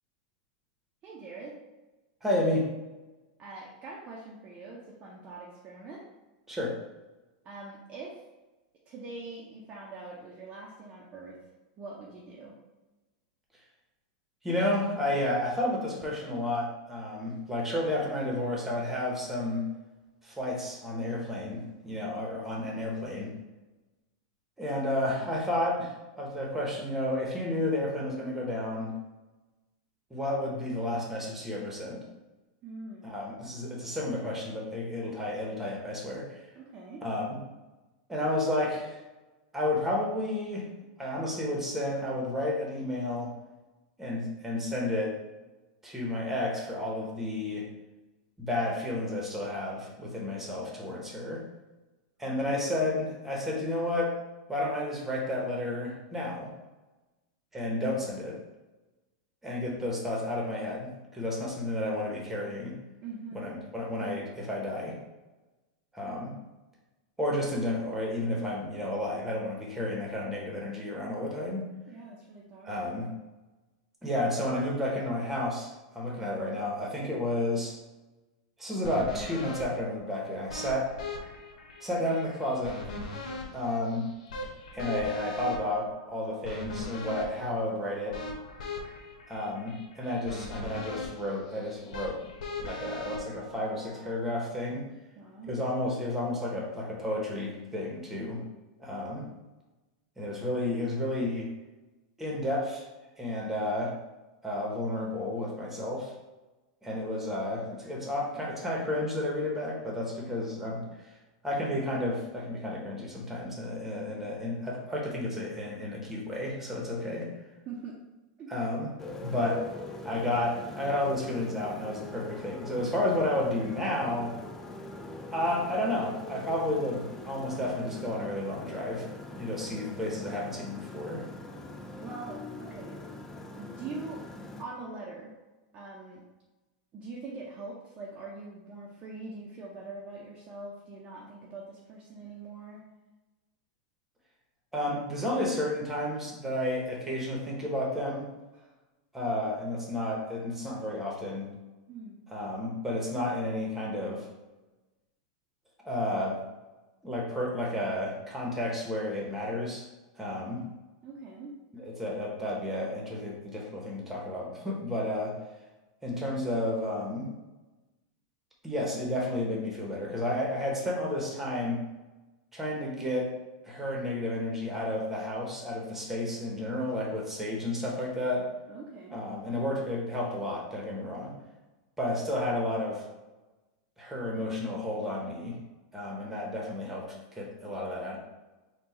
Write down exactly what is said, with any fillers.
Hey Jared, Hi, Emmy. I got a question for you. It's a fun thought experiment. Sure. Um, if today you found out it was your last day on Earth, what would you do? You know, I uh, I thought about this question a lot. Um, like shortly after my divorce, I would have some flights on the airplane, you know, or on an airplane, and uh, I thought of the question, you know, if you knew the airplane was going to go down, what would be the last message you ever send? Hmm. Um, this is it's a similar question, but it, it'll tie it'll tie up, I swear. Okay. Um, and I was like, I would probably, I honestly would send, I would write an email and and send it to my ex for all of the bad feelings I still have within myself towards her. And then I said, I said, you know what? Why don't I just write that letter now and don't send it and get those thoughts out of my head because that's not something that I want to be carrying when Mm-hmm. I'm when I, when I if I die. Um, or just in general, right? Even if I'm, you know, alive, I don't want to be carrying that kind of negative energy around all the time. Yeah, that's really thoughtful. Um, yeah, so when I moved back into my house, I'm looking at it right now. I think it was this was about two months after I moved back in. I sat sat down in the closet, um, and I, and I thought about all the things and what I, how I would write it. Um, and then I just and then I just wrote I just wrote like a it was like a five or six paragraph thing. It Wow. was almost it was almost like a like a poetry thing too. Um, and it was really it was really in depth and uh, uh, vulnerable with myself. And it was uh, it's it's kind of, it's kind of cringe that I read it back, but that's because um, I can be kind of I can be kind of cringy sometimes, in a, in a, in a, in, I like to think it's a, in, in a cute way, so it's okay. Um, but I got I got all those feelings out, and that was the perfect thing. So as far as what I would do now, uh, I don't know. I probably would almost definitely just go on a really long drive. You know, see places I haven't seen before. Well, okay. Do you, on the letter, um, do you think it helped? Like, are you more free? Do you feel better about yourself? Do you not think about this person anymore? Um, there's only certain times that I occasionally think about them, uh, and that's not it's not very often. Hmm. Um, but it's not in any kind of uh, like per, like a context where it matters. Um, Okay. it's a that- that'd be a interesting, difficult thing to talk about. But uh, in terms of um, yes, it definitely made me feel better because I, I had spent all this time trying to get her negative energy out of the house, out of the space in general, like with sage and stuff like that. Okay. Um, and it worked, it helped a lot, don't get me wrong. But I still had a lot of her emotional hold on me. Um, and that definitely helped get a lot of that out.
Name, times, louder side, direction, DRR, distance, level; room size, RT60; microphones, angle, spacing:
voice 1, 1.0-1.6 3.4-6.1 7.4-8.2 8.9-11.4 11.8-12.5 32.6-33.2 36.6-37.0 52.2-52.6 63.0-63.5 71.9-72.8 95.1-95.6 117.7-118.0 118.4-118.5 132.0-133.0 133.5-134.2 134.6-135.3 135.7-136.2 136.9-142.8 148.5-148.8 151.9-152.2 161.0-161.6 178.7-179.2, right 3 dB, 30° right, -3 dB, 0.7 m, -43 dB
voice 2, 2.2-2.7 6.5-6.8 14.4-19.7 20.2-23.3 24.6-28.9 30.1-32.0 33.0-36.5 37.0-37.4 38.1-39.0 39.5-40.7 41.0-43.3 44.0-45.2 45.8-47.7 48.4-51.4 52.2-54.1 54.5-56.5 57.5-58.4 59.4-62.8 63.3-65.0 65.9-66.3 67.2-71.7 72.6-73.1 74.0-77.7 78.6-80.9 81.8-82.9 83.5-84.1 84.7-88.2 89.3-92.2 92.6-94.8 95.5-98.4 98.8-99.2 100.2-101.5 102.2-102.9 103.2-104.0 104.4-106.1 106.8-111.2 111.4-117.3 118.5-118.9 119.2-119.7 120.0-124.4 125.3-129.1 129.3-131.2 144.7-148.3 149.1-151.5 152.3-154.3 155.8-156.4 157.0-159.8 160.2-160.7 161.8-165.4 166.0-167.3 168.6-171.9 172.5-173.3 173.6-178.5 179.1-181.3 182.0-183.0 184.0-185.6 185.9-188.2, left 1 dB, 5° right, -3 dB, 1.0 m, -31 dB
sound 1, 78.8-94.1, left 2 dB, 85° left, 1.1 m, -40 dB
Motorcycle, 119.0-134.6, left 2 dB, 10° left, 0.4 m, -42 dB
4.5 x 2.4 x 4.2 m, 1.1 s
supercardioid pair, 150°, 4 cm